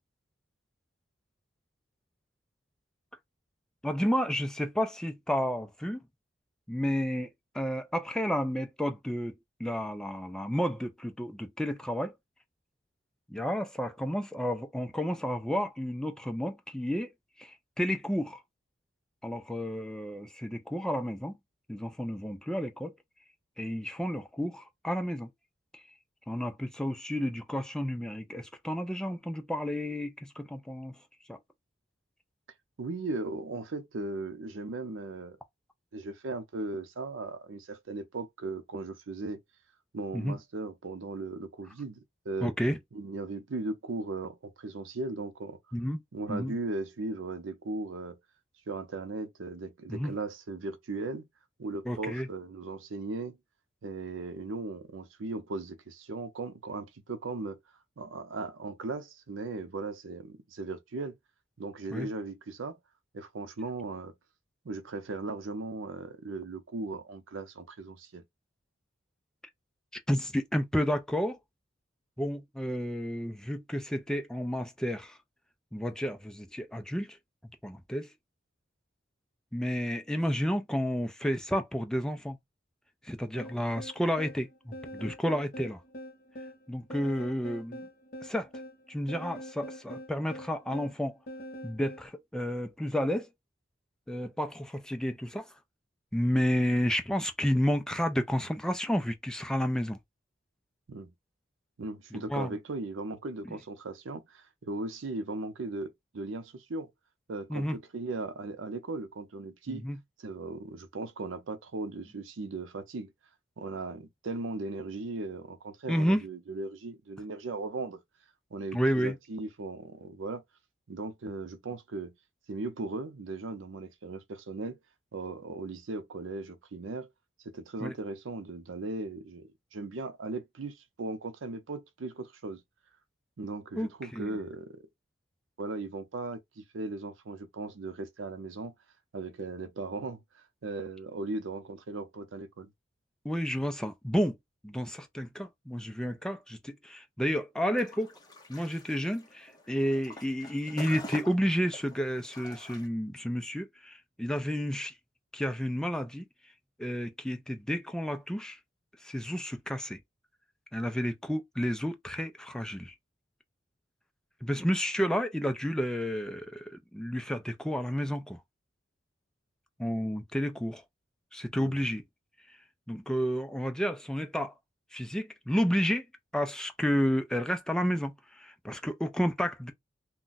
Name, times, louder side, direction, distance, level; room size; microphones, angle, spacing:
voice 1, 3.8-6.0 6.7-9.3 9.6-12.1 13.3-17.1 17.4-18.4 19.2-21.3 21.7-22.9 23.6-25.3 25.7-25.8 26.3-31.0 31.3-31.4 40.1-40.4 42.4-42.8 45.7-46.0 46.3-46.5 49.9-50.1 51.9-52.3 61.9-62.1 69.9-71.4 72.2-75.2 75.7-77.2 77.6-78.1 79.5-82.4 83.0-85.8 86.7-87.8 88.2-88.5 88.9-91.2 91.6-93.3 94.1-95.5 96.1-100.0 102.1-102.5 107.5-107.8 109.7-110.0 115.9-116.2 118.7-119.2 127.8-127.9 133.7-134.4 143.2-144.4 144.6-148.1 148.5-154.9 155.3-156.2 156.8-158.6 159.0-160.0 160.7-162.9 164.4-168.4 169.8-170.8 171.3-172.0 172.9-174.5 174.9-176.1 176.3-179.7, equal, 5° left, 0.3 m, -31 dB
voice 2, 32.8-35.4 35.9-39.4 39.9-42.5 42.9-45.6 46.1-48.2 48.7-51.3 51.6-53.4 53.8-57.6 58.0-61.2 61.6-62.8 63.1-64.1 64.6-68.2 100.9-101.1 101.8-106.9 107.3-109.8 110.2-113.1 113.6-118.0 118.5-120.4 120.9-122.1 122.5-124.8 125.1-127.1 127.4-132.6 133.4-134.8 135.6-138.7 139.1-142.7 171.5-171.9, right 3 dB, 90° right, 0.6 m, -37 dB
sound 1, 83.4-92.1, equal, 50° left, 1.0 m, -44 dB
sound 2, 147.8-152.9, left 1 dB, 20° left, 0.8 m, -46 dB
2.5 x 2.2 x 3.9 m
head